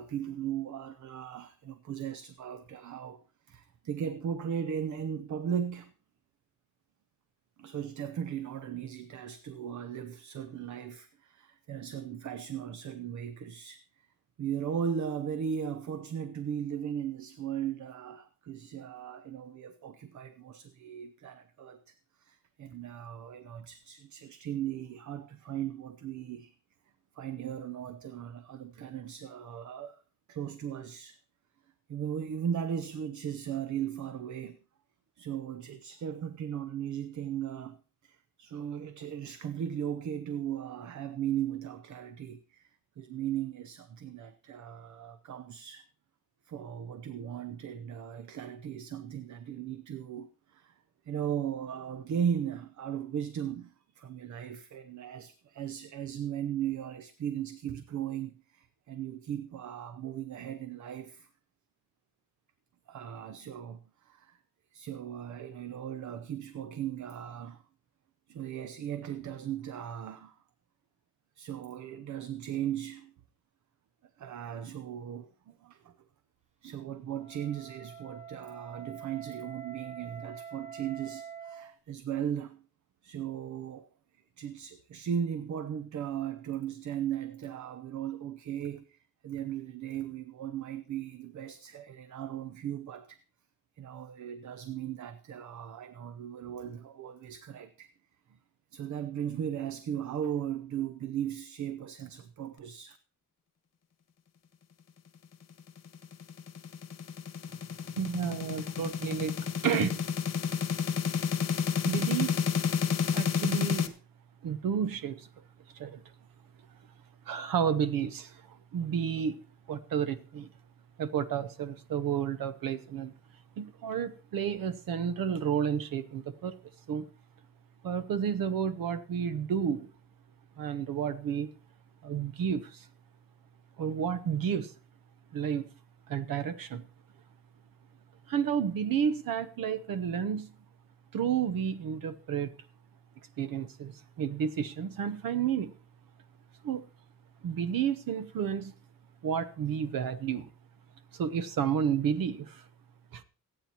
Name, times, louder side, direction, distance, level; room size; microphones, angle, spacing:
voice 1, 0.0-5.9 7.6-14.1 14.4-26.5 27.1-30.0 30.3-31.2 31.9-34.6 35.2-45.9 46.5-61.3 62.9-64.4 64.7-67.6 68.3-70.4 71.3-73.1 74.2-75.9 76.6-82.7 83.0-83.9 84.4-93.2 93.8-97.9 98.3-98.4 98.7-103.0, right 9 dB, 60° right, 0.7 m, -37 dB
Wind instrument woodwind instrument, 77.1-81.7, right 7 dB, 20° right, 1.2 m, -45 dB
sound 1, 105.8-113.9, left 7 dB, 50° left, 1.2 m, -30 dB
voice 2, 108.0-109.3 109.6-110.0 111.9-112.4 113.1-113.9 114.4-115.3 115.7-116.0 117.3-120.5 121.0-123.1 123.6-126.5 126.9-127.1 127.8-129.9 130.6-131.5 132.0-132.9 133.8-134.7 135.3-135.7 136.1-136.8 138.3-140.5 141.1-142.5 143.4-145.7 146.6-146.8 147.4-148.7 149.2-150.5 151.1-152.6 153.1-153.2, right 8 dB, 80° right, 1.0 m, -31 dB
24.5 x 8.9 x 3.0 m
wide cardioid pair, 170°, 34 cm